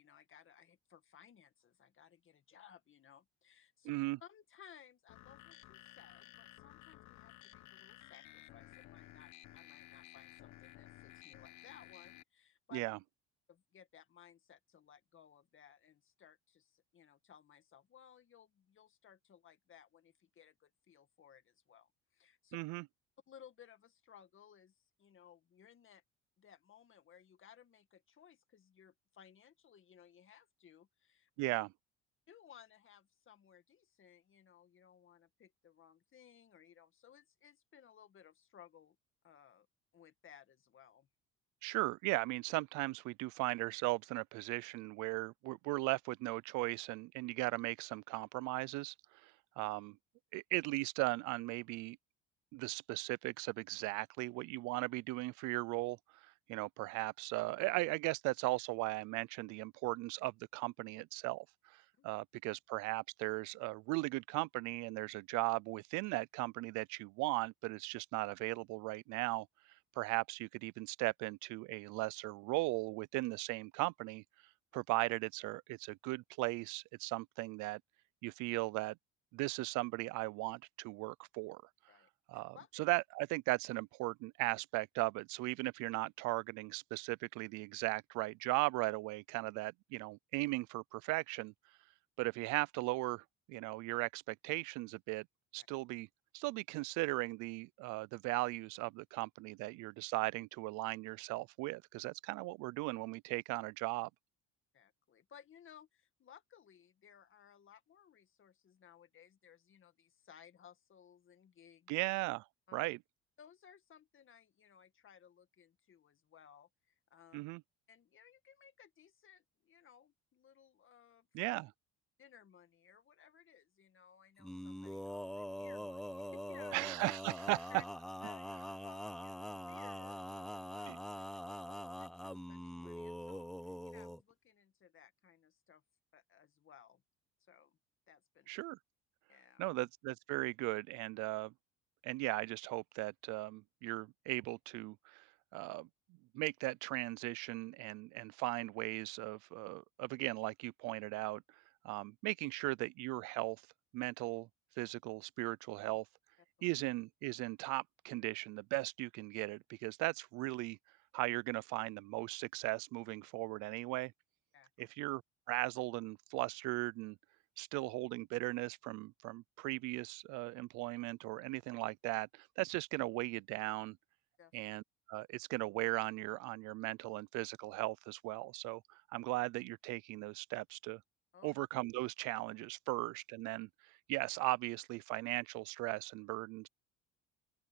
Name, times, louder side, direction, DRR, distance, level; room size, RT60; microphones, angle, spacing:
voice 1, 0.0-3.9 4.2-12.8 13.5-22.6 23.3-26.0 26.4-31.3 32.3-39.0 39.2-39.7 39.9-41.1 62.0-62.1 74.7-74.8 81.9-82.1 82.5-82.8 95.6-95.7 96.4-96.5 104.7-111.9 112.7-112.8 113.4-117.4 117.9-121.3 122.2-126.7 127.7-127.8 128.2-135.8 136.1-137.0 137.5-137.8 138.1-138.5 139.3-139.6 156.6-156.7 164.5-164.9 174.4-174.5 181.3-181.6 182.9-183.0, left 9 dB, 45° left, 2.0 m, -61 dB
voice 2, 3.8-4.2 12.7-13.0 22.5-22.8 31.4-31.7 41.6-48.9 49.2-50.0 50.3-52.0 52.5-69.5 70.0-74.2 74.7-77.8 78.2-79.0 79.3-81.6 82.3-91.5 92.2-95.3 95.5-96.1 96.3-104.1 111.9-112.4 112.7-113.0 117.3-117.6 121.3-121.7 126.7-127.7 130.9-131.0 138.5-138.8 139.6-141.5 142.0-145.2 145.5-145.9 146.3-151.4 151.8-153.6 153.9-154.5 154.8-156.1 156.6-160.8 161.1-164.1 164.8-165.2 165.5-167.2 167.6-174.0 174.5-174.8 175.1-181.0 181.4-186.7, right 23 dB, 80° right, 0.5 m, -37 dB
sound 1, 5.1-12.2, left 16 dB, 75° left, 1.3 m, -56 dB
Male singing, 124.4-134.2, equal, ahead, 1.0 m, -44 dB
open air
cardioid pair, 110°, 30 cm